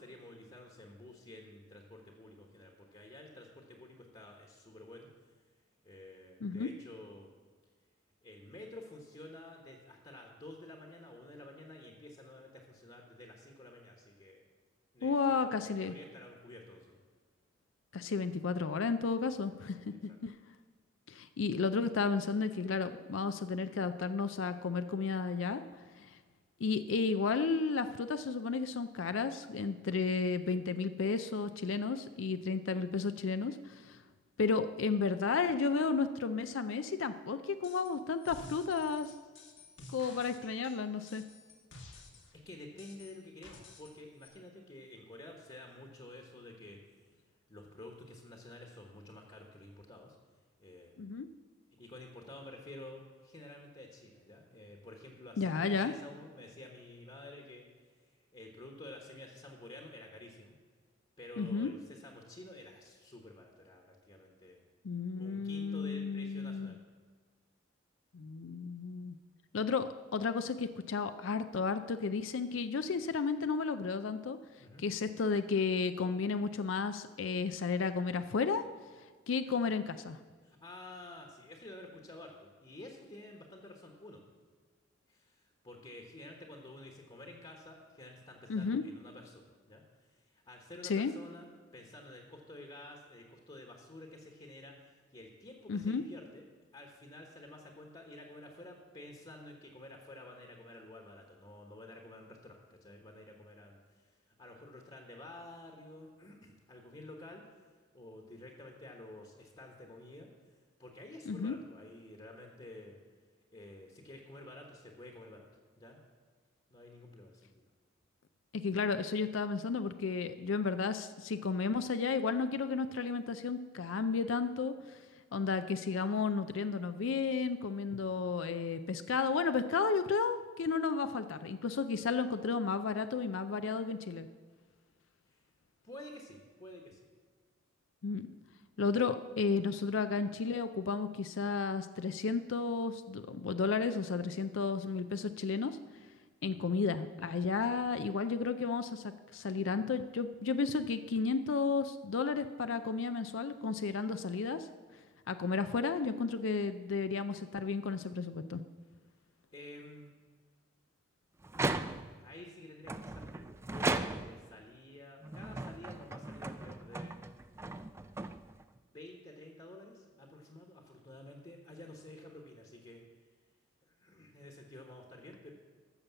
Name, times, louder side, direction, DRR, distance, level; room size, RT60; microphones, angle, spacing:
voice 1, 0.0-5.3 5.8-7.3 8.2-14.4 14.9-17.0 19.9-20.2 42.4-46.8 47.5-50.2 50.6-51.2 51.8-57.6 58.0-60.6 61.2-64.7 65.2-66.8 74.6-74.8 79.4-79.7 80.4-84.2 85.1-96.5 96.7-107.4 107.9-110.3 110.8-113.0 113.5-115.5 115.8-116.0 116.7-117.6 127.9-128.2 135.3-135.4 135.8-137.1 146.5-146.7 147.7-147.8 159.5-160.1 161.5-167.2 168.9-173.0 173.9-175.5, left 1 dB, 30° left, 2 dB, 1.2 m, -51 dB
voice 2, 15.0-15.9 17.9-20.3 21.1-25.6 26.0-26.1 26.6-34.0 34.4-39.1 39.9-41.2 51.0-51.3 55.4-55.9 61.4-61.7 64.8-66.7 68.1-69.2 69.5-74.4 74.8-78.7 79.3-80.2 88.5-88.9 90.8-91.1 95.7-96.0 111.3-111.6 118.5-125.0 125.3-134.3 138.0-138.3 138.8-145.8 146.4-154.7 155.3-158.6, left 5 dB, 90° left, 11 dB, 0.5 m, -33 dB
sound 1, 37.6-37.9 38.2-42.3 42.8-43.9 44.2-44.3, left 3 dB, 70° left, 1.6 m, -53 dB
sound 2, 161.4-162.3 162.9-164.5 165.2-168.8, right 2 dB, 15° right, 0.4 m, -37 dB
13.0 x 6.8 x 6.9 m, 1.5 s
head